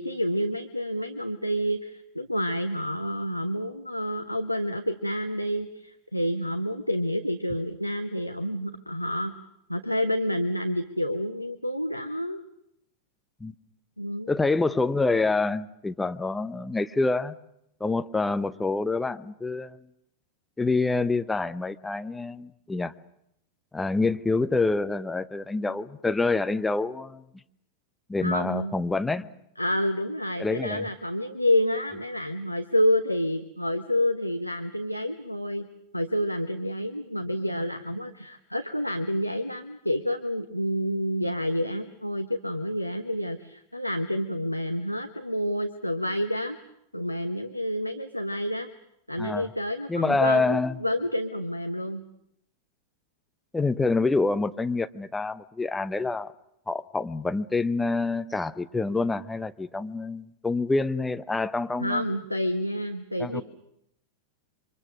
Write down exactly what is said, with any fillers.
Ví dụ như mấy mấy công ty nước ngoài họ họ muốn uh, open ở Việt Nam đi, thì họ muốn tìm hiểu thị trường Việt Nam thì ông họ họ thuê bên mình làm dịch vụ nghiên cứu đó. Tôi thấy một số người uh, thỉnh thoảng có ngày xưa có một uh, một số đứa bạn cứ cứ đi đi giải mấy cái gì nhỉ, à, nghiên cứu cái từ gọi là từ đánh dấu, tờ rơi à, đánh dấu để mà phỏng vấn ấy. À, đúng rồi, cái đấy đó là phỏng vấn viên á. Mấy bạn hồi xưa thì hồi xưa thì làm trên giấy thôi, hồi xưa làm trên giấy, mà bây giờ là không có, ít có làm trên giấy lắm, chỉ có vài dự án thôi, chứ còn cái dự án bây giờ nó làm trên phần mềm hết, nó mua survey đó, phần mềm giống như mấy cái survey đó, là nó à, đi tới nó nhưng mà vấn trên phần mềm luôn. Thế thường thường là ví dụ một doanh nghiệp người ta một cái dự án đấy là họ phỏng vấn trên uh, cả thị trường luôn à, hay là chỉ trong uh, công viên hay là à trong trong Không, tùy nha, tùy trong, trong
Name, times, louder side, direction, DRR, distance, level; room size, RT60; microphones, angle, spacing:
voice 1, 0.0-9.3 9.7-12.4 14.0-14.3 28.2-28.7 29.6-35.7 35.9-46.6 46.9-48.7 49.1-52.0 61.8-63.4, equal, 90° left, 8 dB, 1.0 m, -29 dB
voice 2, 14.3-17.3 17.8-19.8 20.6-22.9 23.7-27.2 28.1-29.3 30.4-30.8 49.2-49.5 49.9-50.8 53.5-56.3 56.7-62.1 63.2-63.4, left 3 dB, 10° left, 12 dB, 0.8 m, -26 dB
28.0 x 25.0 x 6.3 m, 0.80 s
figure-of-eight pair, 90°, 0 cm